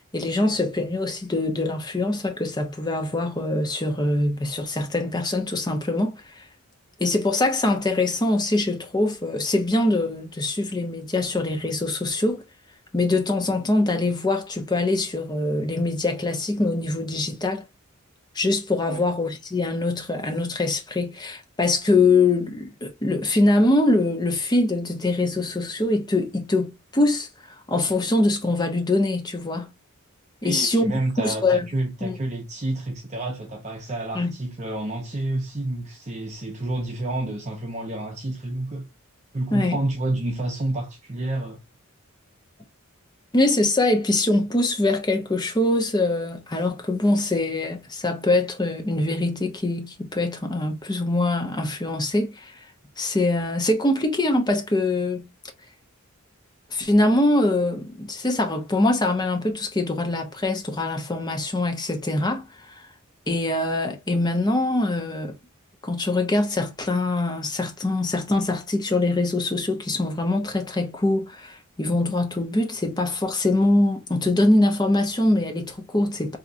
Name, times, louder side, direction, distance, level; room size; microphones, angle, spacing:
voice 1, 0.1-6.4 7.0-12.4 12.9-17.6 18.3-27.3 27.7-29.7 30.4-31.7 32.0-32.2 34.1-34.3 39.5-39.8 43.3-52.7 53.0-55.2 56.7-62.8 63.3-65.3 65.8-76.4, left 2 dB, 20° left, 0.7 m, -23 dB
voice 2, 30.4-38.8 39.3-41.6, right 1 dB, 30° right, 0.7 m, -29 dB
3.6 x 2.8 x 2.6 m
head